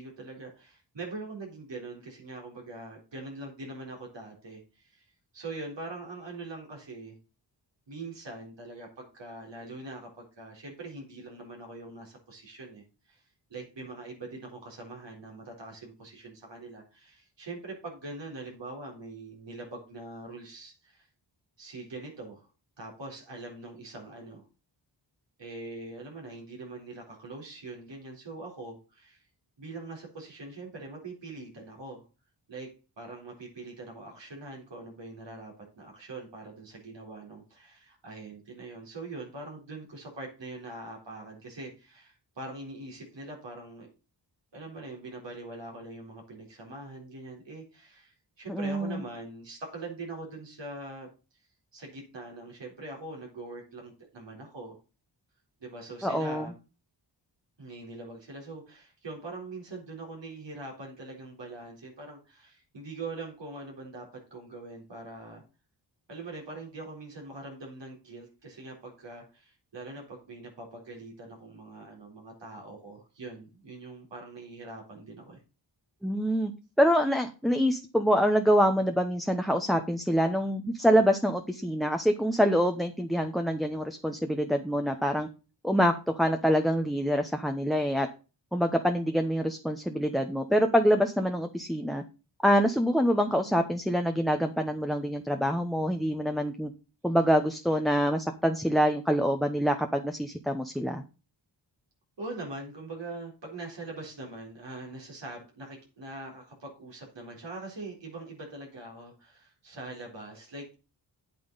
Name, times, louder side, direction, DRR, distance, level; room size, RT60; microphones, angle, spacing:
voice 1, 0.0-7.2 7.9-21.1 21.6-22.5 22.8-24.4 25.4-29.2 29.6-32.1 32.5-43.9 44.5-51.1 51.7-54.8 55.6-56.5 57.6-65.4 66.1-75.4 102.2-110.8, right 2 dB, 70° right, -1 dB, 4.1 m, -43 dB
voice 2, 48.5-49.0 56.0-56.5 76.0-76.5 76.8-85.3 85.6-88.1 88.5-92.0 92.4-96.7 97.0-101.0, equal, ahead, 4 dB, 0.9 m, -25 dB
9.4 x 8.8 x 4.0 m, 0.32 s
wide cardioid pair, 115°, 44 cm